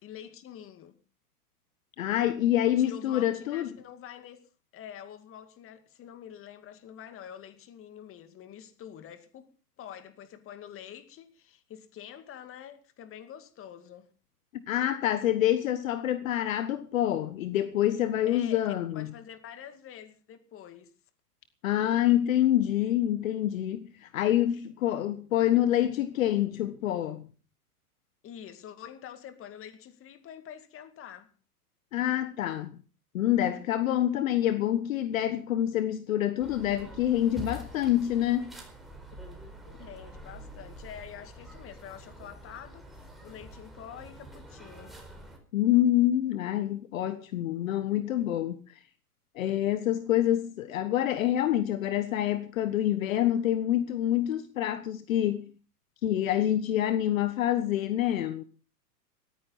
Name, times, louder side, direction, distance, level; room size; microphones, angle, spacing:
voice 1, 0.0-1.0 2.7-4.5 4.7-9.5 9.8-14.1 14.7-14.8 18.2-18.6 18.9-20.9 28.2-31.3 39.7-45.0, left 9 dB, 30° left, 2.3 m, -46 dB
voice 2, 2.0-3.7 14.5-19.1 21.6-27.2 31.9-32.7 33.1-38.5 45.5-48.6 49.3-55.5 56.0-58.4, left 12 dB, 60° left, 1.4 m, -26 dB
sound 1, 36.4-45.4, equal, ahead, 4.5 m, -46 dB
19.0 x 15.0 x 4.1 m
hypercardioid pair, 105°, 46 cm